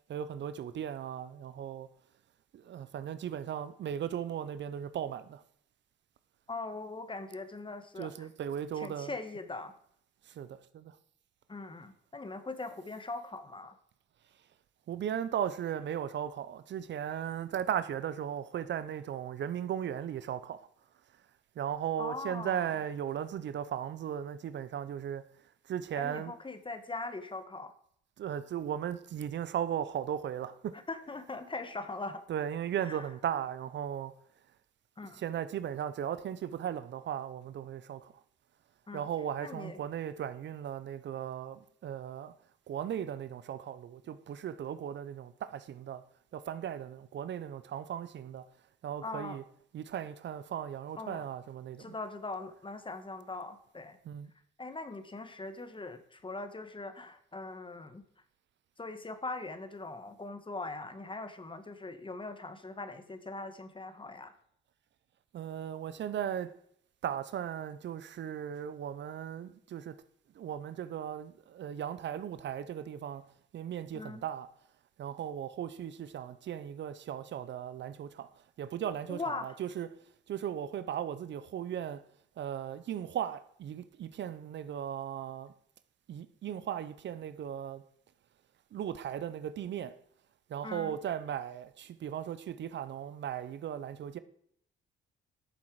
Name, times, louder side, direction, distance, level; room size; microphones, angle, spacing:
voice 1, 0.1-1.9 2.5-5.4 8.0-9.1 10.2-11.0 14.9-20.7 21.6-25.2 25.6-26.3 28.2-30.7 32.3-34.1 35.1-38.1 38.9-42.3 42.7-46.0 46.3-48.4 48.8-49.4 49.7-51.9 54.0-54.3 65.3-66.5 67.0-70.0 70.3-73.2 73.5-74.5 75.0-79.9 80.3-82.0 82.4-85.5 86.1-87.8 88.7-90.0 90.5-94.2, right 9 dB, 65° right, 0.8 m, -37 dB
voice 2, 6.5-8.3 8.8-9.7 11.5-13.8 22.0-22.7 26.0-27.7 30.9-32.3 32.8-33.0 35.0-35.2 38.9-39.1 39.4-39.8 49.0-49.4 51.0-51.2 51.8-54.0 54.6-58.0 58.8-64.3 73.9-74.3 79.1-79.6 90.6-90.9, left 3 dB, 25° left, 1.5 m, -41 dB
13.0 x 7.2 x 4.9 m
supercardioid pair, 65°, 20 cm